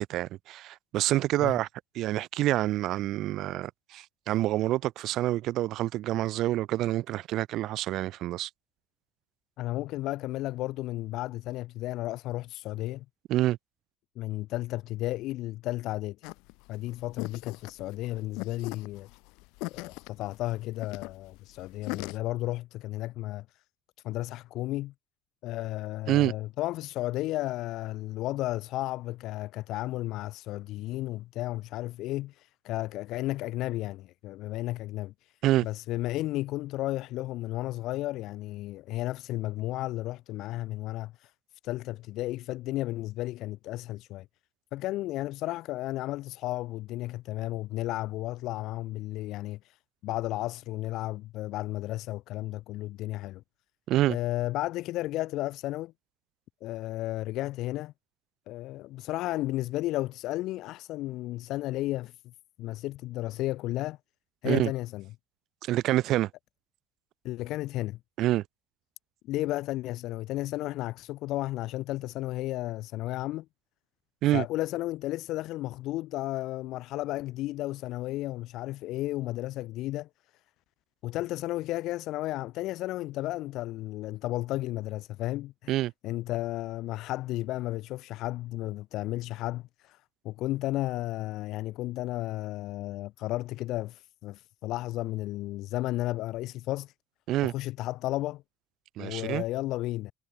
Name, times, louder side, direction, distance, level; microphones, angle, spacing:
voice 1, 0.0-1.7 1.9-8.5 13.3-13.6 26.1-26.3 35.4-35.7 53.9-54.2 64.4-64.7 65.6-66.3 68.2-68.4 74.2-74.4 85.7-85.9 97.3-97.5 99.0-99.4, right 15 dB, 65° right, 2.8 m, -27 dB
voice 2, 9.6-13.0 14.2-16.2 16.7-19.1 19.7-23.5 24.0-24.9 25.4-35.1 35.6-41.3 41.6-44.3 44.7-49.6 50.0-53.4 54.1-55.9 56.6-57.9 58.5-62.1 62.6-64.0 64.4-65.0 67.2-68.0 69.3-73.5 74.3-80.1 81.0-85.7 86.0-90.0 90.2-96.9 97.4-98.4 99.0-100.1, left 16 dB, 70° left, 5.8 m, -33 dB
sound 1, 16.2-22.2, left 28 dB, 85° left, 5.3 m, -40 dB
cardioid pair, 110°, 0 cm